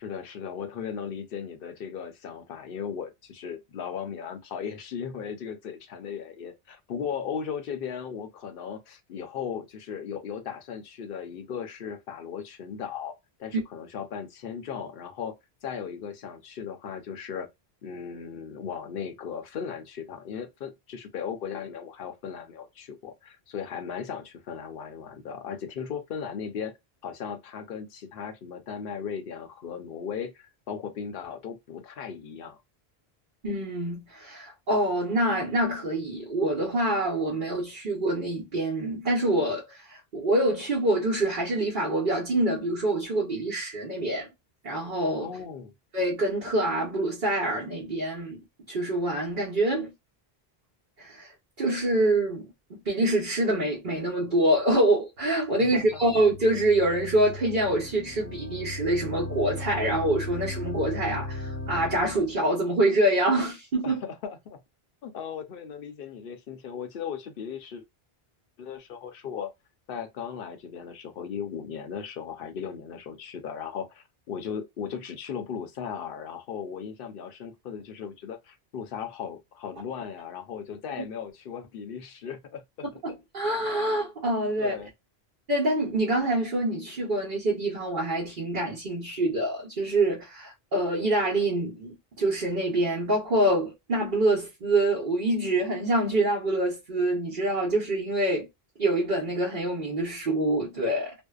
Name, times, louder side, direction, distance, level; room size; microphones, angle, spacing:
voice 1, 0.0-13.1 13.4-15.3 15.6-17.5 17.8-26.7 27.0-32.6 45.2-45.7 55.6-56.0 63.8-64.6 65.0-67.8 68.6-69.5 69.9-83.2 84.6-84.9, left 7 dB, 65° left, 0.8 m, -37 dB
voice 2, 33.4-44.3 44.6-45.3 45.9-49.9 51.0-51.3 51.6-64.0 83.0-84.7 85.5-98.5 98.8-101.1, right 1 dB, 55° right, 0.9 m, -26 dB
sound 1, 55.6-62.4, left 2 dB, 15° right, 1.2 m, -37 dB
2.6 x 2.1 x 2.2 m
omnidirectional pair, 1.0 m